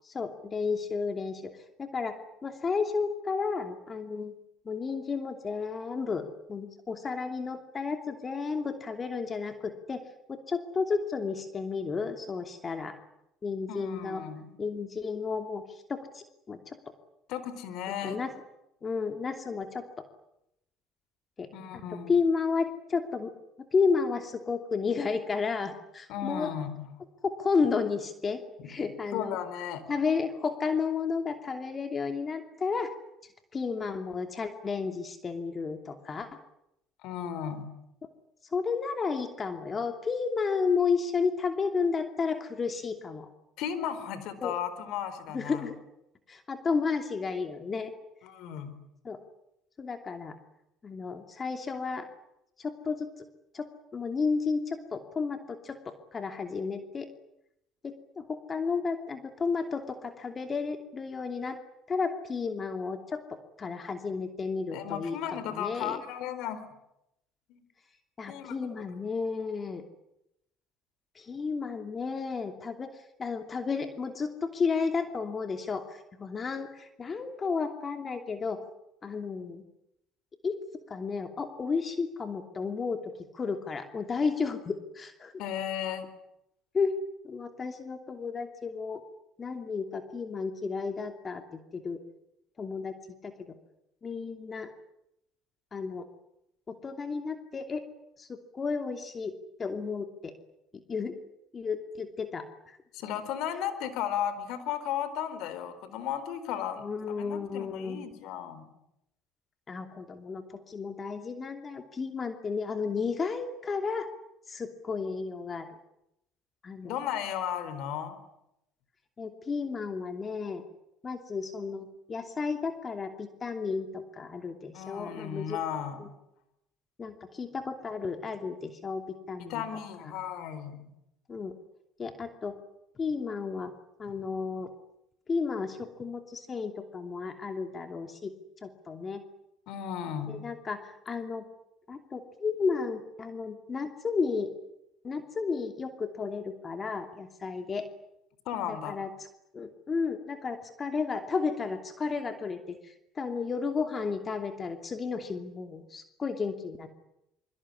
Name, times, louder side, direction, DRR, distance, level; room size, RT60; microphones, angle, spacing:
voice 1, 0.1-1.5 1.8-2.1 2.4-4.3 4.6-10.0 10.3-13.0 13.4-14.2 14.6-16.8 18.0-18.3 18.8-19.8 21.4-21.5 21.7-21.8 22.1-23.3 23.7-26.5 27.2-29.4 29.9-32.9 33.5-36.4 38.5-43.3 44.4-44.5 45.3-45.8 46.3-47.9 49.0-49.2 49.8-50.3 50.8-52.1 52.6-53.1 53.5-53.7 53.9-57.1 57.8-61.6 61.9-66.0 68.2-69.8 71.1-72.9 73.2-78.6 79.0-79.6 80.4-80.6 80.9-85.3 86.7-86.9 87.2-89.0 89.4-92.0 92.6-93.0 93.2-93.3 94.0-94.7 95.7-96.1 96.7-97.8 98.2-99.3 99.6-100.3 100.9-101.1 101.5-102.8 106.8-108.1 109.7-114.1 114.5-115.7 116.6-116.9 119.2-120.6 121.0-125.6 126.0-126.1 127.0-129.6 130.0-130.1 131.3-131.5 132.0-132.5 133.0-133.7 134.0-134.7 135.3-138.3 138.6-139.2 140.3-141.5 141.9-144.5 145.0-147.9 148.7-149.1 149.5-156.9, left 5 dB, 35° left, 6 dB, 2.8 m, -32 dB
voice 2, 13.7-14.6 17.3-18.3 21.5-22.1 26.1-26.9 28.6-28.7 29.1-29.9 37.0-37.7 43.6-45.7 48.2-48.8 64.7-66.7 67.5-67.6 68.3-68.6 85.4-86.1 102.9-108.6 116.8-118.2 124.7-126.0 129.5-130.8 139.7-140.4 148.5-149.0, left 9 dB, 70° left, 13 dB, 4.3 m, -35 dB
24.5 x 24.5 x 9.8 m, 0.84 s
supercardioid pair, 75°, 0 cm